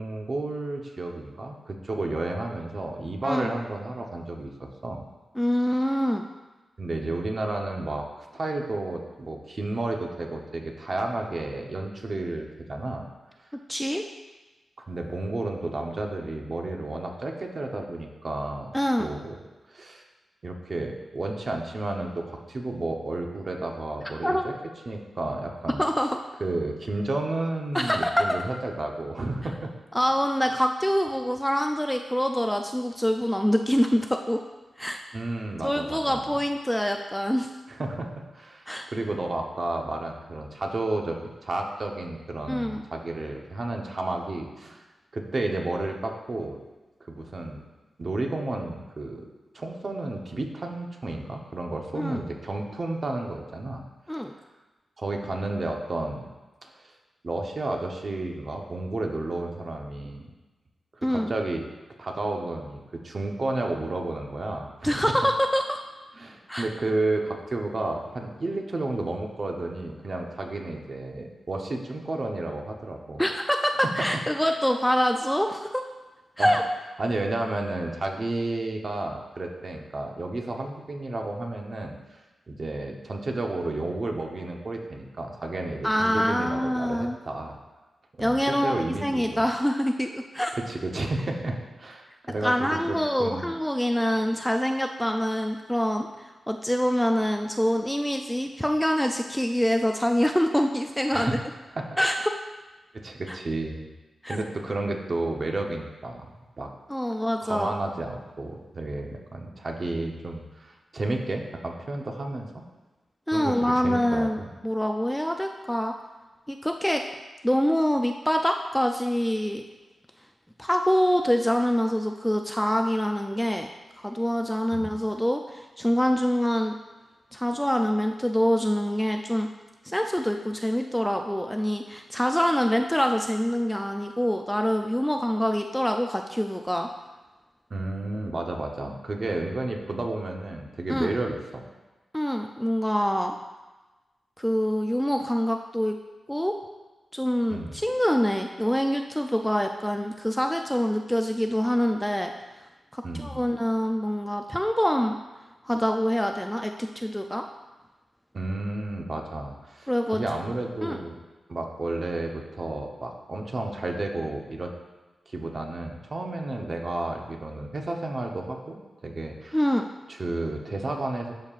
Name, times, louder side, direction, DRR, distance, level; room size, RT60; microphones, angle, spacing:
voice 1, 0.0-5.0 6.8-13.0 14.9-19.4 19.7-20.0 20.4-24.5 24.9-25.8 26.4-29.7 35.1-36.3 37.7-38.1 38.3-44.8 45.1-46.6 47.1-47.6 48.0-49.3 49.5-53.8 54.1-54.2 55.0-56.3 56.6-56.9 57.2-60.3 61.0-61.6 62.0-65.1 66.1-73.2 76.4-76.6 77.0-82.0 82.5-87.6 88.2-89.4 90.7-93.4 101.1-101.4 101.8-101.9 102.9-103.9 104.3-106.2 106.6-106.7 107.4-112.6 113.3-114.5 124.7-124.9 137.7-141.6 147.5-147.8 153.0-153.4 158.3-161.2 161.5-164.7 165.3-169.6 170.1-171.3, right 2 dB, 40° right, 2 dB, 0.8 m, -32 dB
voice 2, 5.4-6.3 13.7-14.1 18.7-19.1 24.2-24.5 25.8-26.2 27.7-28.3 29.9-34.4 34.8-35.0 35.6-37.5 38.7-38.9 42.5-42.8 51.9-52.2 54.1-54.3 61.0-61.3 64.8-65.8 66.5-66.7 73.2-75.8 76.4-76.6 85.8-87.2 88.2-90.5 92.4-101.4 102.0-102.3 103.3-103.4 104.2-104.4 106.9-107.7 113.3-115.9 116.5-117.0 117.4-119.6 120.6-123.7 124.0-126.7 127.3-129.5 129.8-136.9 140.9-141.1 142.1-143.3 144.4-146.0 146.3-146.6 147.1-152.3 152.9-155.2 155.6-157.4 159.9-160.2 160.8-161.0 169.5-169.9, equal, 5° left, 4 dB, 0.3 m, -25 dB
11.5 x 5.6 x 2.4 m, 1.2 s
wide cardioid pair, 120°, 0 cm